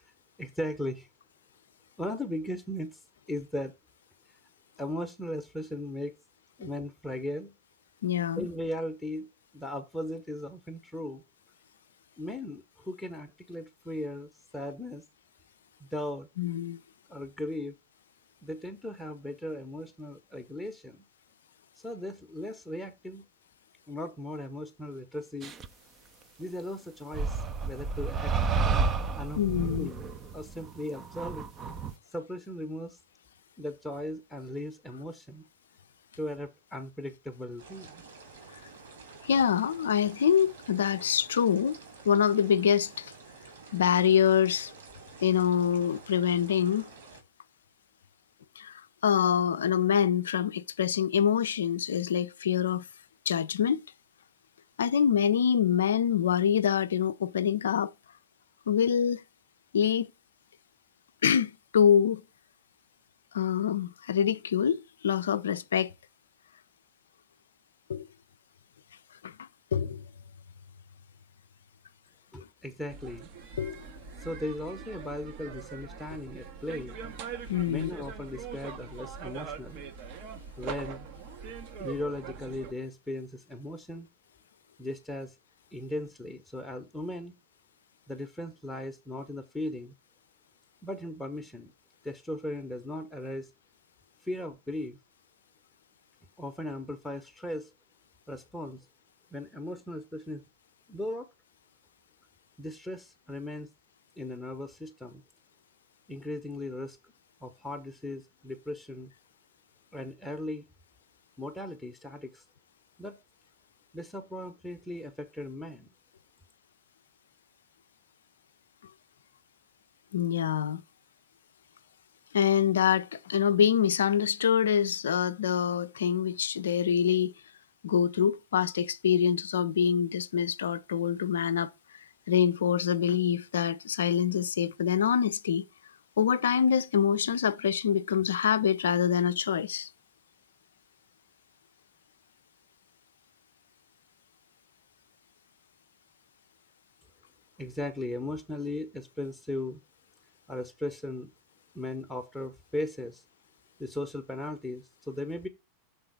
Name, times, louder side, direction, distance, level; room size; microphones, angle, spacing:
voice 1, 0.4-1.1 2.0-3.0 3.3-3.7 4.8-6.1 6.6-7.5 8.4-9.3 9.5-11.2 12.2-15.0 15.8-16.3 17.1-17.7 18.4-21.0 21.8-23.3 23.9-25.5 26.4-28.5 28.8-29.4 29.7-30.1 30.3-31.5 32.1-33.0 33.6-35.4 36.2-38.1 72.3-73.3 74.2-77.0 77.7-79.8 80.6-81.1 81.8-84.1 84.8-85.3 85.7-87.3 88.1-89.9 90.8-91.7 92.0-93.5 94.2-95.0 96.4-97.7 98.3-98.9 99.3-100.4 100.9-101.3 102.6-103.7 104.2-105.2 106.1-107.0 107.4-109.1 109.9-110.7 111.4-112.4 113.0-113.2 113.9-115.9 147.6-149.8 150.5-151.3 151.7-153.2 153.8-155.5, left 1 dB, 5° left, 0.9 m, -37 dB
voice 2, 8.0-8.5 16.4-16.8 29.4-29.9 39.2-41.8 42.0-43.1 43.7-44.7 45.2-46.9 48.6-52.8 53.3-53.8 54.8-57.9 58.7-59.2 59.7-60.1 61.2-62.2 63.3-65.9 67.9-68.1 69.2-70.0 73.6-73.8 77.5-77.9 120.1-120.8 122.3-127.3 127.8-131.7 132.3-135.6 136.2-139.9, left 8 dB, 65° left, 0.4 m, -25 dB
sound 1, 25.4-25.7 27.1-31.9, right 4 dB, 25° right, 0.6 m, -31 dB
sound 2, 37.6-47.2, right 4 dB, 65° right, 2.7 m, -50 dB
sound 3, 72.9-82.7, right 6 dB, 45° right, 0.9 m, -42 dB
6.7 x 3.8 x 4.7 m
figure-of-eight pair, 90°, 0 cm